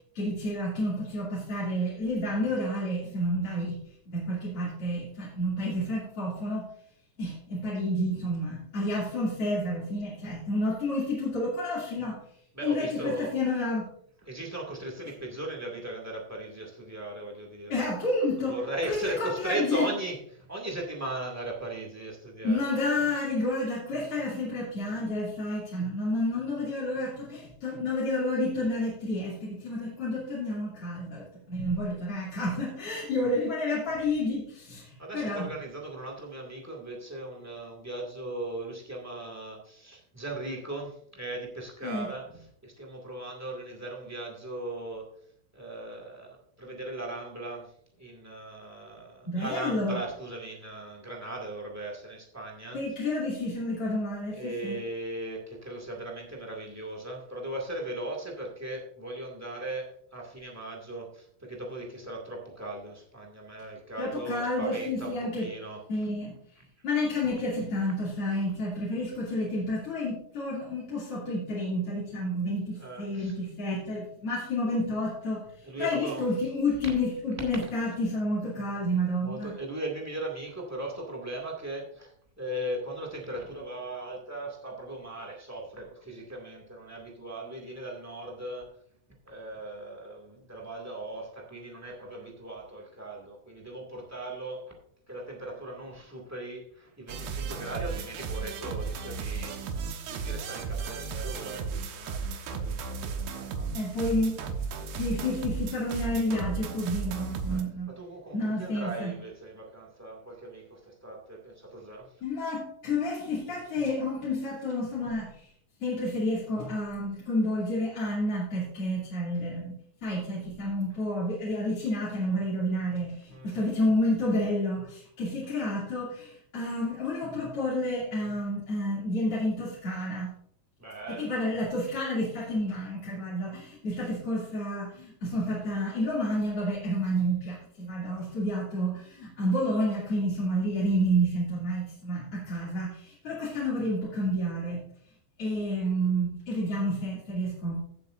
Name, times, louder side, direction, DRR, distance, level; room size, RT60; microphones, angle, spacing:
voice 1, 0.1-3.8 4.1-6.7 7.2-12.2 12.6-13.9 17.7-18.6 18.9-19.8 22.4-35.5 41.8-42.1 49.3-50.0 52.7-54.8 64.0-65.5 65.9-66.4 66.8-79.5 103.7-104.4 105.0-107.9 108.3-109.1 112.2-115.5 115.8-130.3 131.2-144.8 145.4-147.8, left 1 dB, 40° left, -7 dB, 3.3 m, -30 dB
voice 2, 12.5-13.3 14.2-17.9 18.5-22.7 35.0-45.1 45.5-52.8 54.3-66.1 66.5-66.8 72.7-73.4 75.6-76.3 79.2-88.7 89.2-94.7 95.1-103.7 107.5-112.1 123.3-123.7 130.8-131.4 138.1-138.3, right 1 dB, 10° right, -2 dB, 0.7 m, -38 dB
sound 1, 97.1-107.6, right 5 dB, 85° right, 3.1 m, -35 dB
16.5 x 7.7 x 2.5 m, 0.66 s
omnidirectional pair, 4.3 m